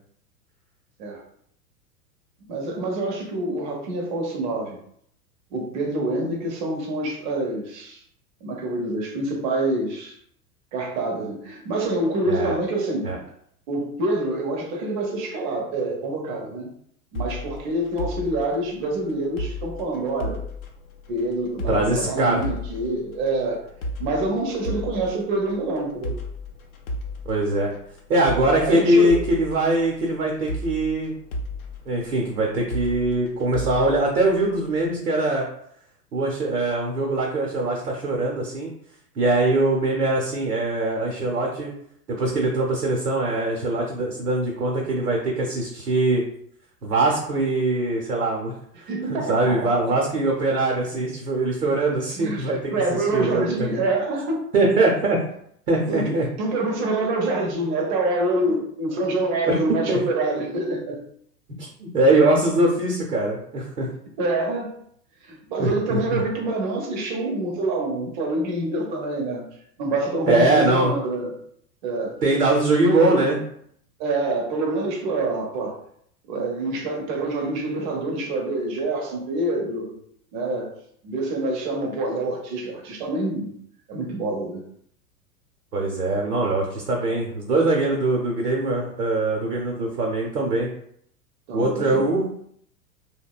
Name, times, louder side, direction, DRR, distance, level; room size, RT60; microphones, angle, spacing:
voice 1, 2.5-4.8 5.5-8.0 8.4-10.2 10.7-13.2 13.7-16.7 17.1-20.4 21.1-23.6 24.0-26.2 28.6-29.2 48.9-50.0 52.1-54.4 55.9-61.0 64.2-64.8 65.2-69.5 69.8-71.3 71.8-72.1 72.8-73.2 74.0-75.7 76.3-79.9 80.3-80.7 81.0-83.6 83.9-84.6 91.5-92.1, right 2 dB, 30° right, 1 dB, 0.5 m, -26 dB
sound 1, 17.1-34.9, left 1 dB, 60° left, 0.6 m, -35 dB
voice 2, 21.7-22.5 27.3-27.7 28.1-31.1 31.9-35.5 36.1-38.7 39.1-41.7 42.1-46.2 46.8-53.7 54.5-55.2 55.7-56.3 59.5-60.0 61.8-63.9 65.6-66.2 70.3-70.9 72.2-73.4 85.7-90.7 91.5-92.2, right 2 dB, 75° right, -1 dB, 0.7 m, -22 dB
2.7 x 2.1 x 2.2 m, 0.68 s
figure-of-eight pair, 95°, 47 cm